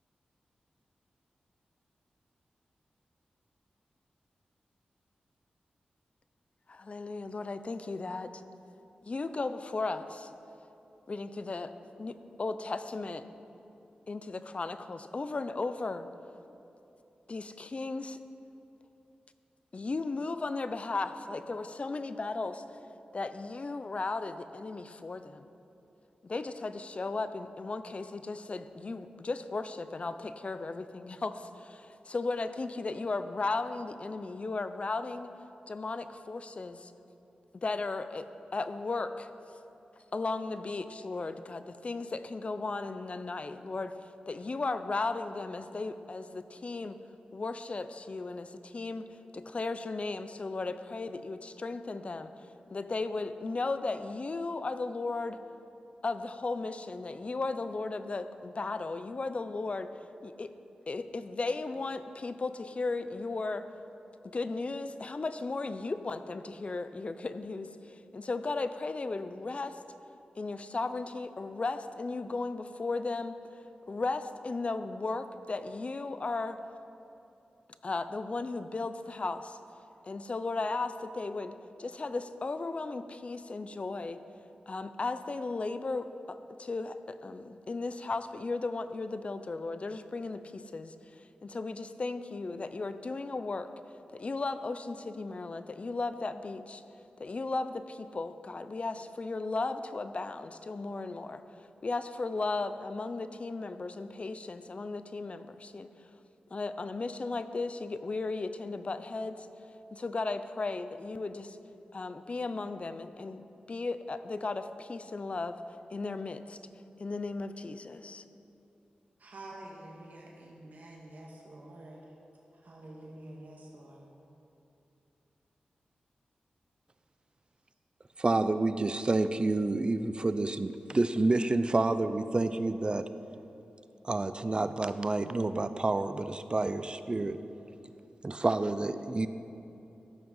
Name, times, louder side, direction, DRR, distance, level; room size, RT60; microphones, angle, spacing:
voice 1, 6.7-8.4 9.0-10.3 11.1-11.7 12.0-13.3 14.1-16.1 17.3-18.2 19.7-22.6 23.1-25.5 26.2-35.3 35.7-36.9 37.5-39.3 40.1-44.0 44.3-47.0 47.3-49.1 49.3-52.3 52.7-55.4 56.0-59.9 60.2-60.5 60.9-63.7 64.2-69.8 70.4-73.4 73.9-76.6 77.8-79.6 80.0-84.2 84.7-93.7 94.1-96.8 97.2-106.1 106.5-109.5 109.9-111.6 111.9-115.6 115.9-116.6 117.0-118.2, left 3 dB, 40° left, 11 dB, 0.5 m, -36 dB
voice 2, 119.2-122.0 122.6-124.0, right 1 dB, 70° right, -3 dB, 1.7 m, -48 dB
voice 3, 128.2-133.0 134.0-137.4 138.2-139.3, right 2 dB, 35° right, 11 dB, 0.5 m, -29 dB
14.0 x 6.1 x 5.4 m, 2.9 s
cardioid pair, 70°, 3 cm